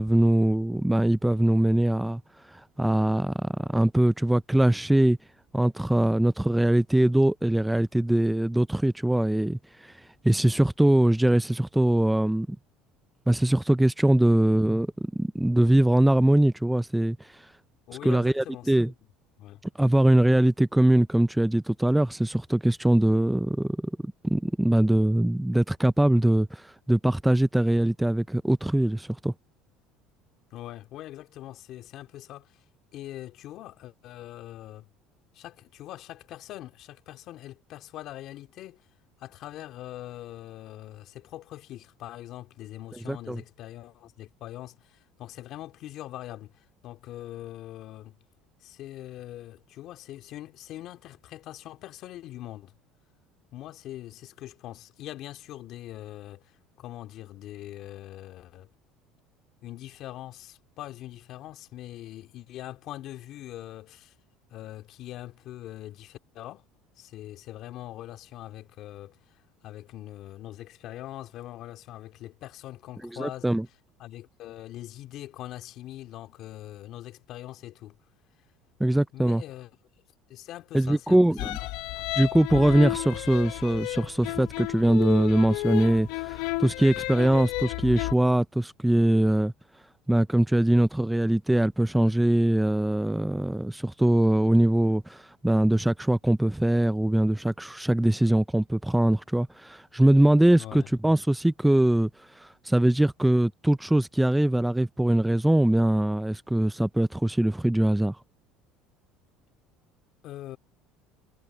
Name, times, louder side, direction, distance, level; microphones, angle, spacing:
voice 1, 0.0-2.2 2.5-5.2 5.5-12.5 13.3-17.5 18.0-18.9 19.8-29.3 43.1-43.4 73.1-73.6 78.8-79.4 80.7-81.6 82.2-89.5 90.1-108.2, right 1 dB, 5° right, 0.4 m, -22 dB
voice 2, 17.9-18.9 19.4-19.6 30.5-32.6 32.9-34.9 35.3-38.9 39.2-48.2 48.6-52.8 53.5-58.7 59.6-64.1 64.5-66.6 67.0-73.5 74.0-78.0 79.1-79.7 80.3-81.7 82.0-82.1 100.6-100.9 110.2-110.6, left 14 dB, 60° left, 2.6 m, -42 dB
Violin music, 81.4-88.1, left 20 dB, 75° left, 0.7 m, -32 dB
supercardioid pair, 110°, 0 cm